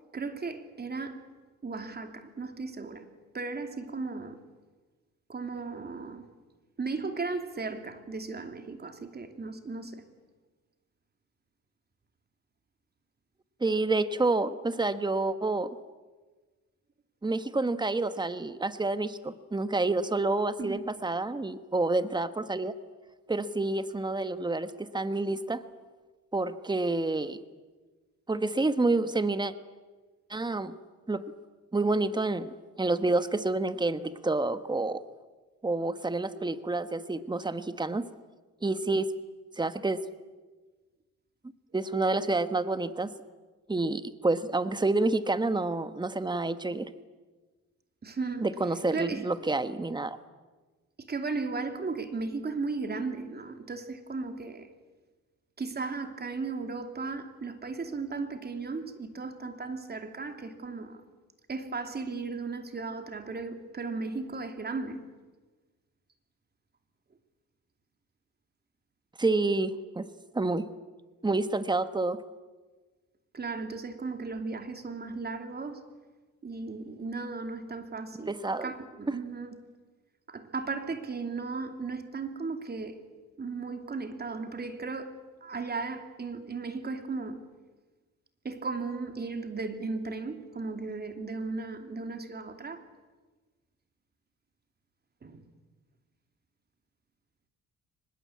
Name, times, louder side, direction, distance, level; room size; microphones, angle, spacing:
voice 1, 0.1-1.2 1.6-3.1 3.3-4.4 5.3-6.3 6.8-10.0 20.6-21.0 48.0-49.3 51.0-54.7 55.6-61.0 61.5-65.0 73.3-75.8 76.4-79.6 80.3-83.0 83.4-85.1 85.4-87.4 88.4-92.8 95.2-95.5, right 4 dB, 30° right, 2.9 m, -36 dB
voice 2, 13.6-15.7 17.2-22.7 23.3-25.6 26.3-27.4 28.3-29.5 30.3-30.7 31.1-31.2 31.7-35.0 35.6-38.1 38.6-39.1 39.6-40.0 41.7-43.1 43.7-46.9 48.4-50.2 69.2-70.1 70.3-70.7 71.2-72.2 78.3-78.7, right 2 dB, 15° right, 1.3 m, -28 dB
24.0 x 20.5 x 8.6 m
cardioid pair, 90°, 30 cm